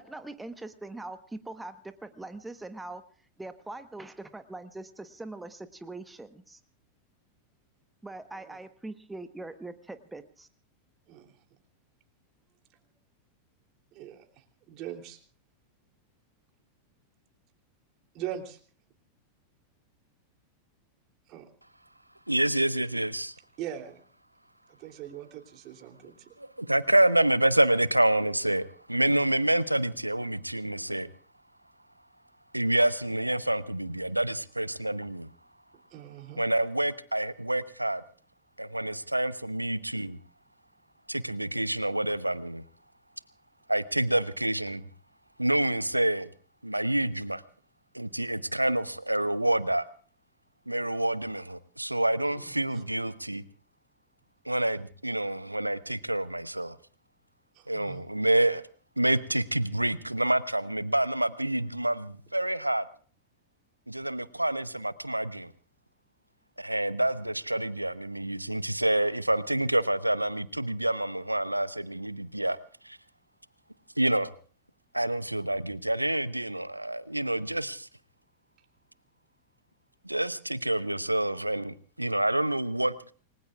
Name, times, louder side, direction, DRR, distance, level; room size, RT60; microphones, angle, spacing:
voice 1, 0.0-3.0 3.4-6.6 8.0-10.5, right 2 dB, 5° right, 10 dB, 1.2 m, -42 dB
voice 2, 13.9-15.2 18.1-18.6 21.3-21.5 23.6-24.0 24.8-26.3 35.9-36.4 52.6-52.8 57.5-58.0, right 10 dB, 40° right, 4 dB, 3.1 m, -41 dB
voice 3, 22.3-23.3 26.4-31.1 32.5-35.3 36.4-38.0 38.6-40.2 41.1-42.6 43.7-44.9 45.4-46.3 46.6-47.4 47.9-49.9 50.7-53.4 54.4-56.8 57.7-58.6 59.0-62.9 63.9-65.5 66.6-72.6 72.8-73.0 74.0-74.3 74.9-77.9 80.0-82.9, right 1 dB, 85° right, 18 dB, 0.8 m, -27 dB
28.5 x 20.5 x 2.4 m, 0.42 s
figure-of-eight pair, 90°, 0 cm